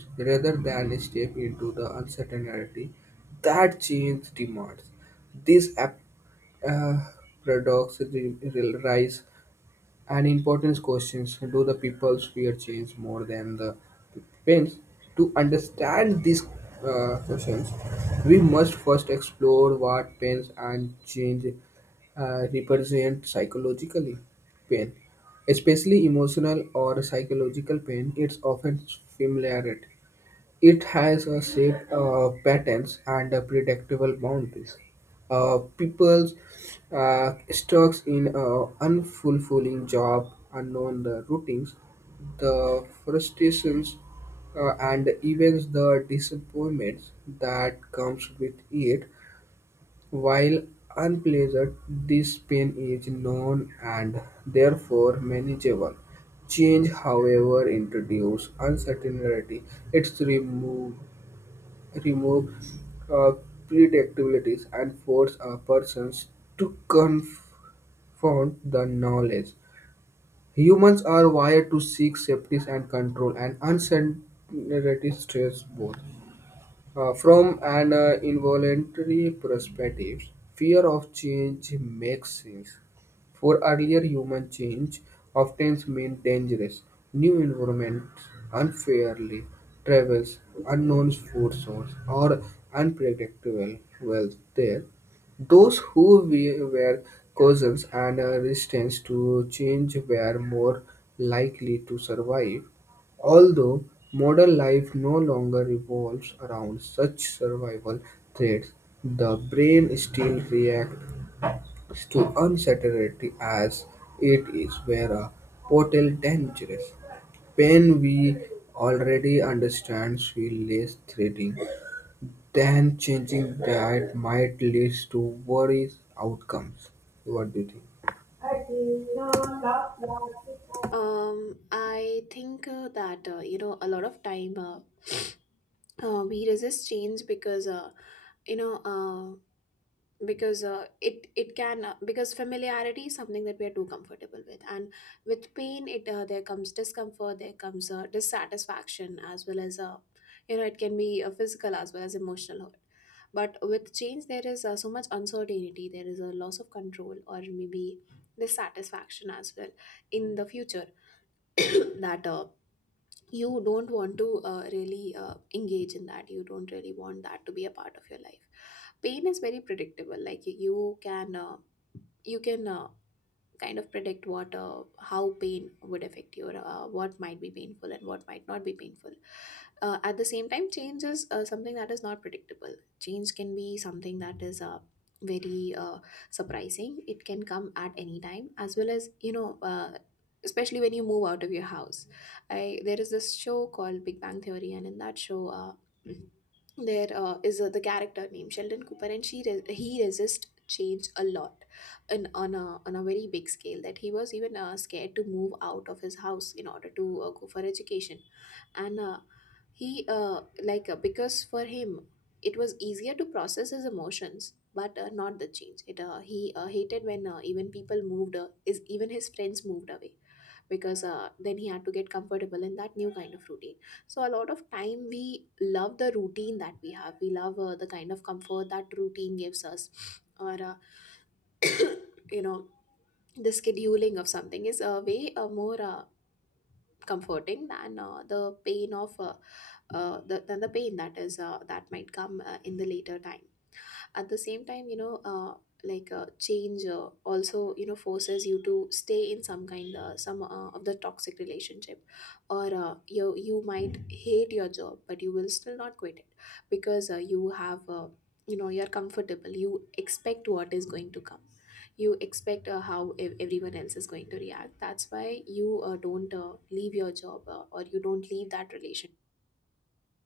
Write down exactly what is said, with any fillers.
rather than step into the uncertainty that change demands. This ap- uh, paradox re- re- rise an important question: do the people fear change more than the pains? To understand these uh, questions, we must first explore what pains and change uh, represent psychologically. Pain, especially emotional or psychological pain, it's often familiar. It has a set uh, patterns and a predictable boundaries. Uh, people uh, stuck in a unfulfilling job, unknown the routines, the frustrations, uh, and even the disappointments that comes with it. While unpleasant, this pain is known and therefore manageable. Change, however, introduce uncertainty. It's remove remove uh, predictabilities and force a person to confront the knowledge. Humans are wired to seek safety and control, and uncertainty stress both. Uh, from an uh, involuntary perspective, fear of change makes sense. For earlier human change often meant dangerous, new environments, unfairly travels, unknown food source, or unpredictable wealth there. Those who we- were cautious and uh, resistant to change were more likely to survive. Although modern life no longer revolves around such survival threats, the brain still reacts to uncertainty as it is where a portal dangerous. Pain we already understand feel less threatening than changing that might lead to worries outcomes. What do you think? Um, I think uh, that uh, you know a lot of time uh, uh, we resist change because uh, you know uh, because uh, it it can uh, because familiarity is something that we are too comfortable with, and with pain it uh, there comes discomfort, there comes uh, dissatisfaction, as well as uh, you know it can be uh, physical as well as emotional hurt. But with change there is uh, so much uncertainty, there is a loss of control or maybe dissatisfaction as well in the future that uh, you don't want to uh, really uh, engage in that, you don't really want that to be a part of your life. Pain is very predictable, like you can uh, you can uh, kind of predict what uh, how pain would affect you, or uh, what might be painful and what might not be painful. Uh, at the same time, change is uh, something that is not predictable. Change can be something that is uh, very uh, surprising, it can come at any time, as well as you know uh, especially when you move out of your house. I There is this show called Big Bang Theory, and in that show uh, there uh, is uh, the character named Sheldon Cooper, and she re- he resists change a lot, and on a on a very big scale, that he was even uh, scared to move out of his house in order to uh, go for education. And uh, he uh, like uh, because for him it was easier to process his emotions, but uh, not the change. It uh, he uh, hated when uh, even people moved uh, is even his friends moved away, because uh, then he had to get comfortable in that new kind of routine. So a lot of time we love the routine that we have, we love uh, the kind of comfort that routine gives us, or uh, you know the scheduling of something is a way uh, more uh, comforting than uh, the pain of uh, uh, the, than the pain that is uh, that might come uh, in the later time. At the same time, you know uh, like uh, change uh, also you know forces you to stay in some kind uh, some uh, of the toxic relationship, or uh, you you might hate your job but you will still not quit it, because uh, you have uh, you know you're comfortable, you expect what is going to come, you expect uh, how ev- everyone else is going to react. That's why you uh, don't uh, leave your job, uh, or you don't leave that relation.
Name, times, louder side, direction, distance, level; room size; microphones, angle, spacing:
voice 1, 0.0-2.9 3.4-4.8 5.5-5.9 6.6-7.1 7.5-9.2 10.1-13.7 14.5-14.8 15.2-21.5 22.2-24.2 24.7-24.9 25.5-29.8 30.6-34.8 35.3-41.7 42.2-43.9 44.5-47.0 47.3-49.0 50.1-50.6 51.0-55.9 56.5-61.0 61.9-62.8 63.1-63.4 63.7-66.2 66.6-67.3 68.2-69.5 70.6-74.2 74.5-76.4 77.0-80.3 80.6-82.6 83.4-84.9 85.3-86.8 87.1-89.4 89.9-94.8 95.4-97.0 97.4-100.8 101.2-102.6 103.2-103.8 104.1-108.0 108.3-108.7 109.0-111.6 111.9-113.9 114.2-115.3 115.6-117.2 117.6-125.9 126.2-126.7 127.3-127.7 128.0-128.1 128.4-130.9, right 1 dB, 15° right, 0.5 m, -23 dB
voice 2, 130.9-135.4 136.0-139.4 140.2-152.7 153.0-161.2 161.6-162.5 163.3-171.6 172.2-172.9 173.6-184.8 185.2-190.0 190.4-195.8 196.0-196.3 196.8-200.4 200.7-209.4 209.8-212.0 212.4-231.2 231.6-232.7 233.4-236.1 237.1-243.4 243.7-245.6 245.8-256.1 256.4-258.1 258.5-261.4 261.7-269.1, left 2 dB, 45° left, 0.7 m, -33 dB
7.2 x 5.9 x 6.4 m
head